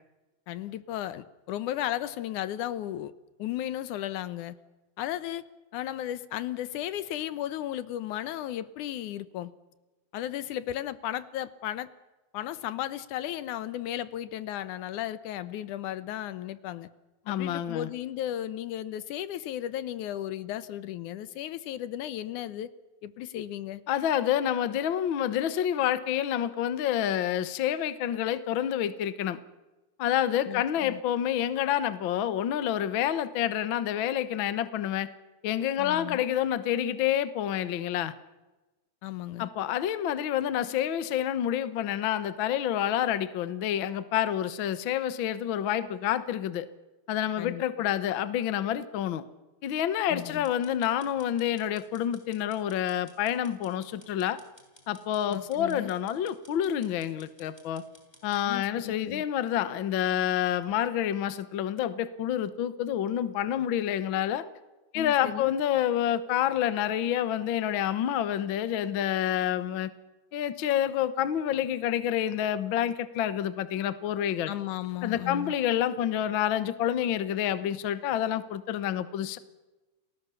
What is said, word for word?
கண்டிப்பா. ரொம்பவே அழகா சொன்னீங்க. அதுதான் உ உண்மைன்னும் சொல்லலாங்க. அதாவது அ நம்ம ஸ் அந்த சேவை செய்யும்போது உங்களுக்கு மனம் எப்படி இருக்கும்? அதாவது சில பேர்லாம் அந்த பணத்த பணத் பணம் சம்பாதிச்சுட்டாலே நான் வந்து மேல போயிட்டேன்டா, நான் நல்லா இருக்கேன் அப்படின்ற மாரி தான் நினைப்பாங்க. அப்படி ஆமாங்க. இருக்கும்போது இந்த நீங்க இந்த சேவை செய்றத நீங்க ஒரு இதா சொல்றீங்க. அந்த சேவை செய்றதுன்னா என்ன அது? எப்படி செய்வீங்க? அதாவது நம்ம தினமும் தினசரி வாழ்க்கையில் நமக்கு வந்து சேவை கண்களை தொறந்து வைத்திருக்கணும். அதாவது கண்ண நிச்சயமா. எப்பவுமே எங்கடா நான் இப்போ ஒண்ணும் இல்ல ஒரு வேலை தேடுறேன்னா, அந்த வேலைக்கு நான் என்ன பண்ணுவேன்? எங்கெங்கெல்லாம் ஆமாங்க. கிடைக்குதோன்னு நான் தேடிக்கிட்டே போவேன் இல்லைங்களா? ஆமாங்க. அப்போ அதே மாதிரி வந்து நான் சேவை செய்யணும்னு முடிவு பண்ணேன்னா, அந்த தலையில ஒரு அலாரம் அடிக்கும். "டேய் அங்க பாரு ஒரு சே சேவை செய்யறதுக்கு ஒரு வாய்ப்பு காத்திருக்குது. அத நம்ம கண்டிப்பா. விட்டுறக்கூடாது." அப்படிங்கிற மாரி தோணும். இது என்ன ஆயிடுச்சுன்னா ஆமாங்க. வந்து நானும் வந்து என்னுடைய குடும்பத்தினரும் ஒரு பயணம் போனோம் சுற்றுலா. அப்போ ஆ போற சரிங்க. ந நல்ல குளிருங்க எங்களுக்கு அப்போ. ஆ ம். என்ன சரி, சொல்லி இதே சரி. மாரி தான் இந்த மார்கழி மாசத்துல வந்து அப்படியே குளிரு தூக்குது. ஒண்ணும் பண்ண முடியல எங்களால. இத ம். அப்ப சரி. வந்து வ கார்ல நெறைய வந்து என்னுடைய அம்மா வந்து இந்த ம எ சி கொ கம்மி விலைக்கு கிடைக்கிற இந்த பிளாங்கெட்லாம் இருக்குது பார்த்தீங்களா, போர்வைகள். ஆமா, ஆமா, அந்த ஆமா. கம்பளிகள்லாம் கொஞ்சம் நான்கு, ஐந்து குழந்தைங்க இருக்குதே அப்படின்னு சொல்லிட்டு அதெல்லாம் குடுத்துருந்தாங்க புதுசா.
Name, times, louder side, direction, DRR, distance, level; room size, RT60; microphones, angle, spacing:
voice 1, 0.5-3.1 3.4-4.6 5.0-5.4 5.7-9.5 10.1-11.9 12.3-16.9 17.3-22.7 23.0-23.8 30.5-31.0 35.8-36.2 39.0-39.5 47.4-47.6 50.1-50.5 55.3-55.9 58.5-59.2 64.9-65.5 74.5-75.5, left 12 dB, 80° left, 15 dB, 2.4 m, -35 dB
voice 2, 17.3-17.9 23.9-29.4 30.0-35.1 35.4-38.1 39.4-46.7 47.1-49.2 49.6-54.4 54.9-57.8 58.2-64.4 64.9-69.9 70.3-74.5 75.0-79.4, left 10 dB, 60° left, 14 dB, 1.4 m, -28 dB
sound 1, 50.3-58.4, left 1 dB, 10° left, 5.1 m, -57 dB
30.0 x 19.5 x 6.9 m, 1.1 s
omnidirectional pair, 3.5 m